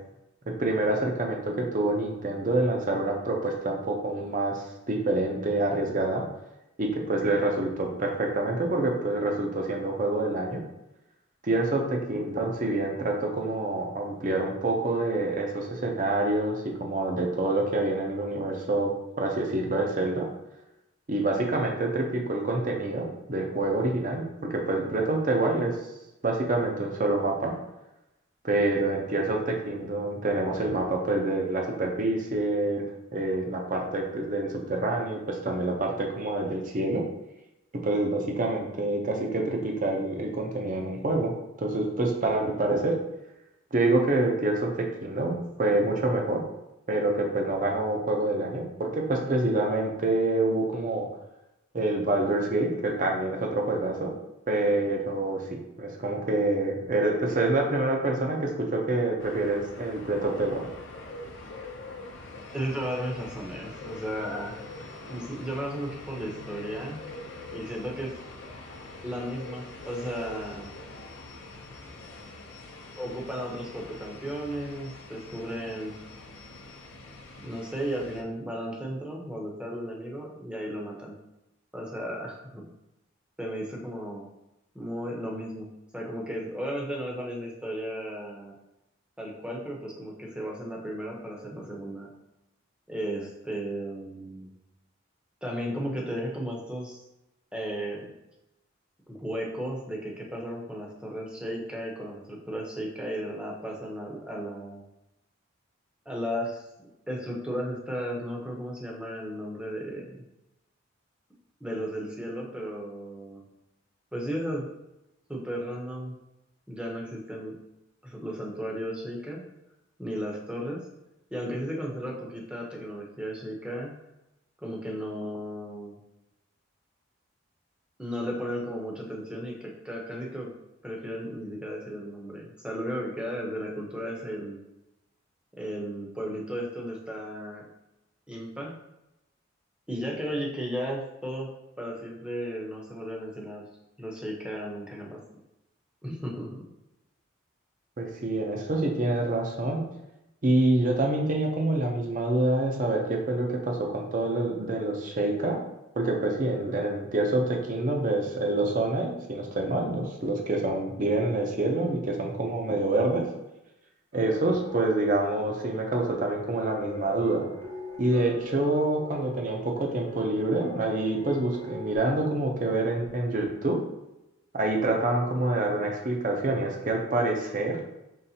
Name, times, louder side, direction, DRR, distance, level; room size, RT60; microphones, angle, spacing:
voice 1, 0.6-6.2 6.8-10.6 11.4-18.9 19.2-20.3 21.1-24.2 24.5-25.7 26.2-27.5 28.4-32.8 33.1-37.0 37.8-41.3 41.6-43.0 43.7-44.7 45.0-46.4 46.9-51.1 51.7-54.1 54.5-55.4 55.8-60.7 148.0-149.8 150.4-155.6 156.0-163.2 164.1-167.4 168.0-173.8 174.5-177.8, right 2 dB, 40° right, 1 dB, 0.6 m, -27 dB
sound 1, 59.2-78.2, left 2 dB, 60° left, 0.6 m, -44 dB
voice 2, 62.5-64.6 65.1-67.0 67.5-68.1 69.0-70.7 73.0-76.0 77.4-81.2 81.7-82.7 83.4-84.2 84.7-85.7 85.9-88.5 89.2-92.1 92.9-94.5 95.4-97.0 97.5-98.1 99.1-104.8 106.1-106.7 107.1-110.2 111.6-113.4 114.1-114.7 115.3-116.2 116.7-117.6 118.0-119.4 120.0-120.8 121.3-123.9 124.6-126.0 128.0-130.5 130.8-134.6 135.6-137.7 138.3-138.8 139.9-141.5 141.8-143.6 144.0-145.2 146.0-146.7, equal, 5° right, -2 dB, 0.7 m, -34 dB
sound 2, 164.1-172.0, equal, 80° right, 1.5 m, -41 dB
5.5 x 3.2 x 2.8 m, 0.91 s
head